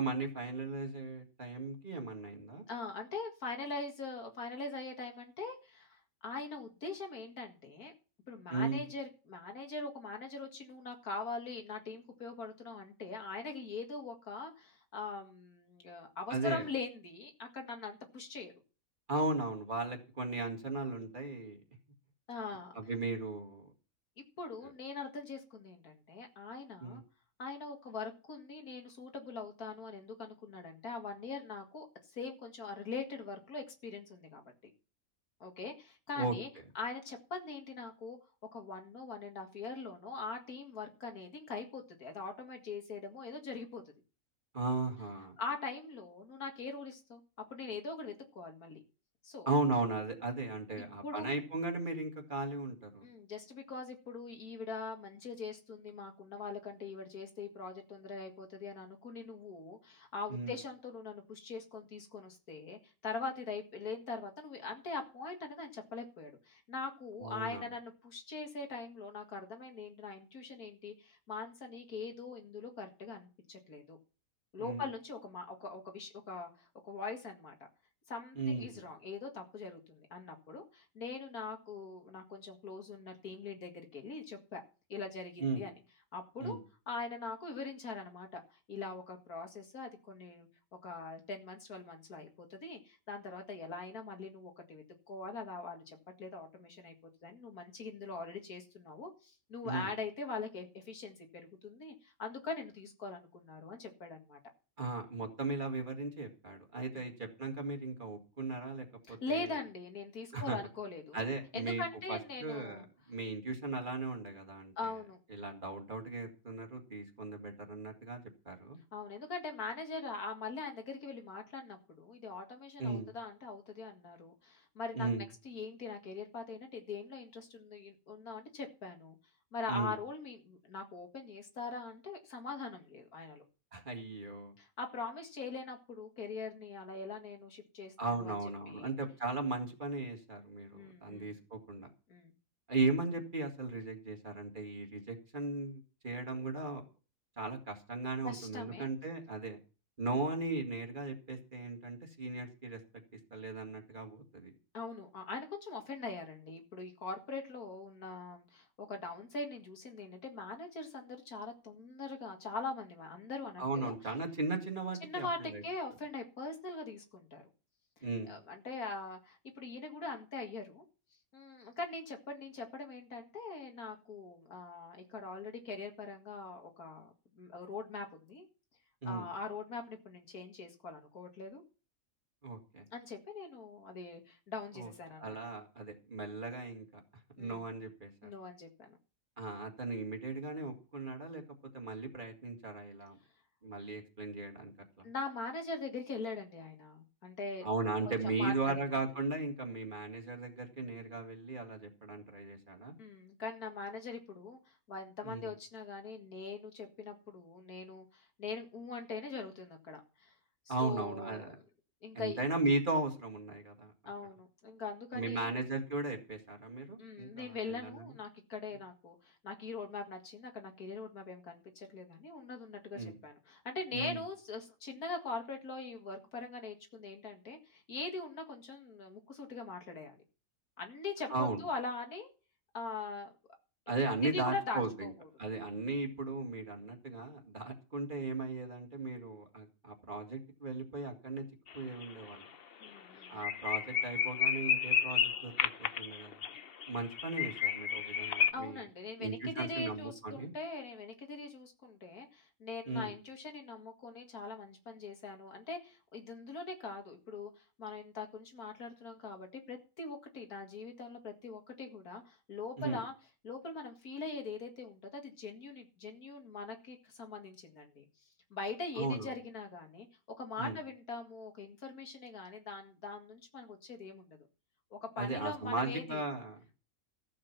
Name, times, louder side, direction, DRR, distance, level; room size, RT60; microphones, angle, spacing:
voice 1, 0.0-2.6 8.5-8.8 16.3-16.7 19.1-21.6 22.7-23.7 26.8-27.0 36.2-36.3 44.5-45.3 49.5-53.1 60.3-60.5 67.2-67.6 74.6-74.8 78.4-78.9 85.4-85.6 86.4-86.6 99.6-99.9 104.8-109.5 110.3-110.6 111.1-114.9 115.3-118.8 122.8-123.1 124.9-125.3 129.7-130.0 133.7-134.5 138.0-141.9 142.7-146.8 147.4-149.6 150.0-152.8 153.3-154.5 163.6-165.6 168.0-168.4 179.0-179.3 182.4-182.8 184.7-184.9 185.2-187.0 187.4-188.3 189.4-191.4 191.7-193.2 193.6-194.7 195.0-195.1 197.6-202.9 205.2-205.5 210.7-211.6 212.2-213.9 215.1-218.1 222.9-223.2 223.9-224.2 231.3-231.6 233.9-235.1 235.4-241.4 241.7-242.4 243.3-245.5 245.8-246.4 246.9-248.8 249.2-250.5 252.9-253.1 262.8-263.0 269.0-269.3 270.6-270.8 275.2-276.6, right 3 dB, 35° right, 3 dB, 2.2 m, -37 dB
voice 2, 2.7-7.9 8.3-18.5 22.3-22.7 24.4-27.0 27.4-31.9 32.1-34.5 35.4-36.5 36.8-38.2 38.5-43.8 45.4-47.2 47.5-48.8 49.2-49.5 50.8-51.3 53.0-74.0 74.5-77.6 78.1-84.6 84.9-85.7 86.1-86.6 86.9-90.5 90.8-96.9 97.2-104.4 106.9-107.0 109.1-111.2 111.5-112.9 114.8-115.2 118.9-125.1 125.4-129.2 129.5-133.4 134.6-138.3 138.7-138.9 140.7-141.3 142.1-142.3 148.2-148.9 154.7-163.9 165.0-167.4 168.3-170.8 171.3-178.5 179.1-181.6 182.9-185.4 187.4-187.7 188.2-189.0 195.0-197.7 198.1-198.7 203.0-210.3 210.7-211.6 212.0-212.4 214.1-215.5 217.0-230.2 230.8-232.3 232.7-233.3 234.2-235.3 242.8-243.5 248.5-257.5 257.8-263.1 263.4-268.1 268.5-270.1 270.4-274.5 274.9-276.2, left 4 dB, 90° left, 4 dB, 2.4 m, -42 dB
sound 1, 241.7-242.0 242.3-242.4 242.8-242.9 243.2-248.5, left 8 dB, 50° left, 0.8 m, -32 dB
14.0 x 7.8 x 5.9 m, 0.35 s
omnidirectional pair, 1.5 m